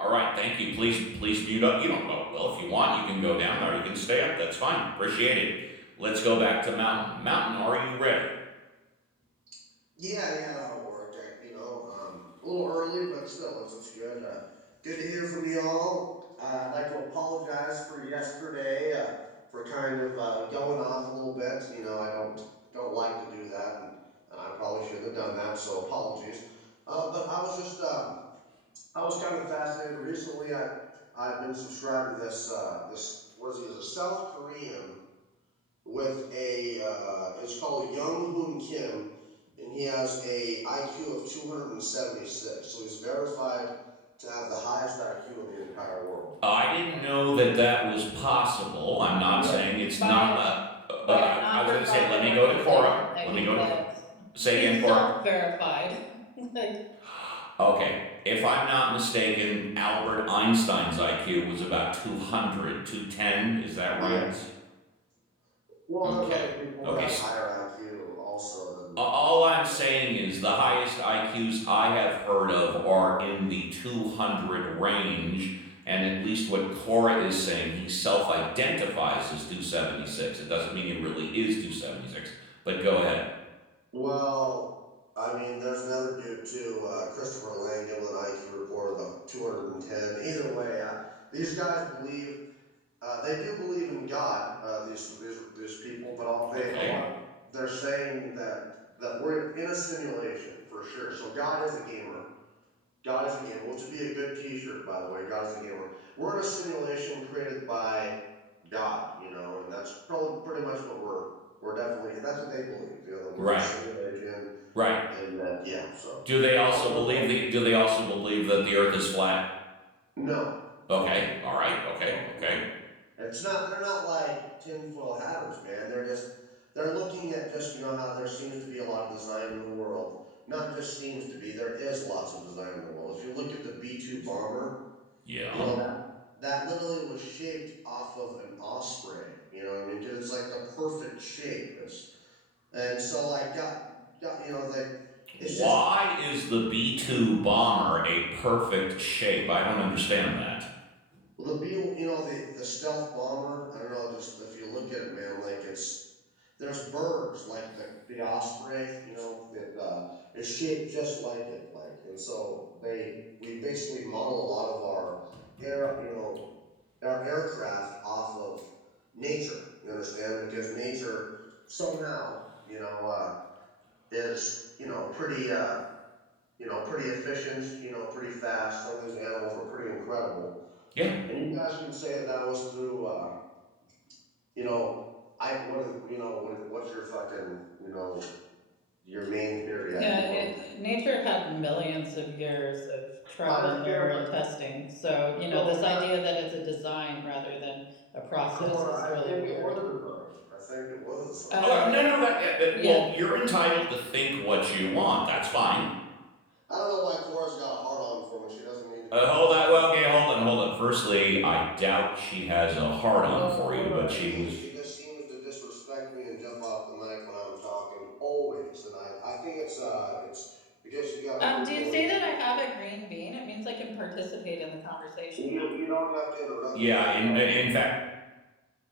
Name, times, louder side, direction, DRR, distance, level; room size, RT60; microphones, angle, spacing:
voice 1, 0.0-5.5 6.0-8.3 46.4-50.5 50.9-52.9 53.2-53.6 54.3-55.0 57.0-58.0 58.2-64.2 66.0-66.4 66.8-67.2 69.0-81.9 82.7-83.2 96.7-97.0 113.4-113.7 114.7-115.0 116.3-119.4 120.9-122.1 122.4-122.6 135.3-135.7 145.4-150.6 181.0-181.2 201.6-205.9 209.1-214.7 226.7-227.9, equal, 25° right, -1 dB, 0.6 m, -26 dB
voice 2, 10.0-14.4 14.8-16.0 16.4-19.1 19.5-22.3 22.7-23.9 24.3-28.1 28.9-30.7 31.1-34.9 35.9-39.0 39.6-43.7 44.2-46.4 49.3-49.6 64.0-64.3 65.9-69.0 69.3-69.8 83.9-84.7 85.2-92.3 93.0-97.1 97.5-98.6 99.0-102.2 103.0-108.2 108.7-111.2 111.6-114.4 115.1-116.2 116.6-117.2 120.2-120.5 120.9-121.6 122.0-122.6 123.2-124.3 124.6-126.2 126.7-130.1 130.5-134.7 135.5-135.9 136.4-142.3 142.7-144.9 145.4-145.7 151.4-155.9 156.6-163.1 163.4-165.1 165.6-166.4 167.0-168.6 169.1-171.2 171.7-172.4 172.7-173.3 174.1-174.5 174.8-175.8 176.6-180.8 181.3-183.3 184.6-184.9 185.4-188.3 189.0-190.4 193.5-194.2 195.4-196.0 198.3-201.5 206.7-210.6 213.3-220.6 220.8-222.6 225.4-227.6, right 2 dB, 80° right, -7 dB, 0.8 m, -34 dB
voice 3, 49.7-50.6 51.0-52.4 52.7-52.8 53.1-53.8 54.4-56.1 56.4-56.7 189.9-197.8 198.1-198.7 199.1-199.7 201.5-202.0 202.7-203.0 221.4-225.7, left 1 dB, 40° left, 2 dB, 0.5 m, -30 dB
2.9 x 2.2 x 4.0 m, 1.1 s
head